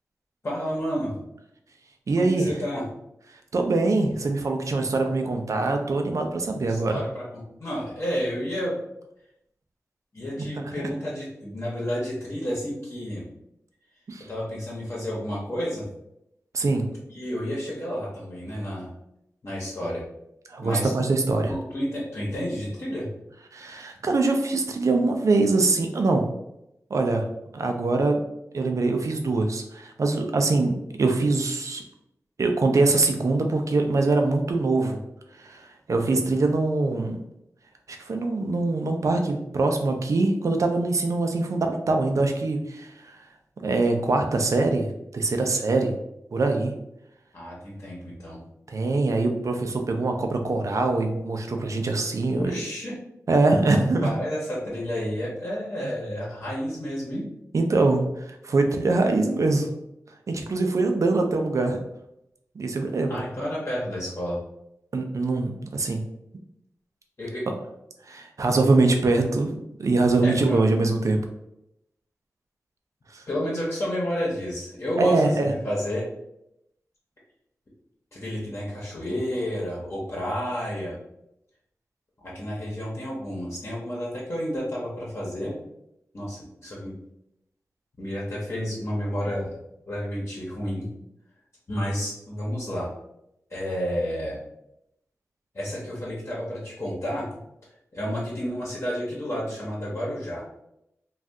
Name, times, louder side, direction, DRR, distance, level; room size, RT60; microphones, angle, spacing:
voice 1, 0.4-1.1 2.2-2.8 6.7-8.7 10.1-13.2 14.3-15.8 17.1-18.9 19.4-20.0 20.6-20.9 21.5-23.1 47.3-48.4 52.3-52.9 54.0-57.2 63.1-64.4 67.2-67.4 70.2-70.6 73.3-76.1 78.1-81.0 82.2-85.5 86.1-86.9 88.0-89.5 89.9-90.9 91.7-92.9 93.5-94.4 95.5-97.3 97.9-100.4, equal, 50° left, -6 dB, 1.0 m, -30 dB
voice 2, 2.1-2.5 3.5-7.0 10.4-10.9 14.1-14.3 16.5-16.9 20.5-21.5 23.5-26.3 26.9-27.3 27.5-28.2 28.5-31.8 32.4-35.0 35.4-37.2 37.9-43.2 43.6-45.9 46.3-46.7 48.7-52.5 53.3-54.1 57.5-59.7 60.3-61.8 62.6-63.2 64.9-66.0 68.1-71.2 73.1-73.2 75.0-75.5, right 3 dB, 65° right, 4 dB, 0.5 m, -23 dB
2.6 x 2.4 x 3.4 m, 0.82 s
cardioid pair, 55°, 6 cm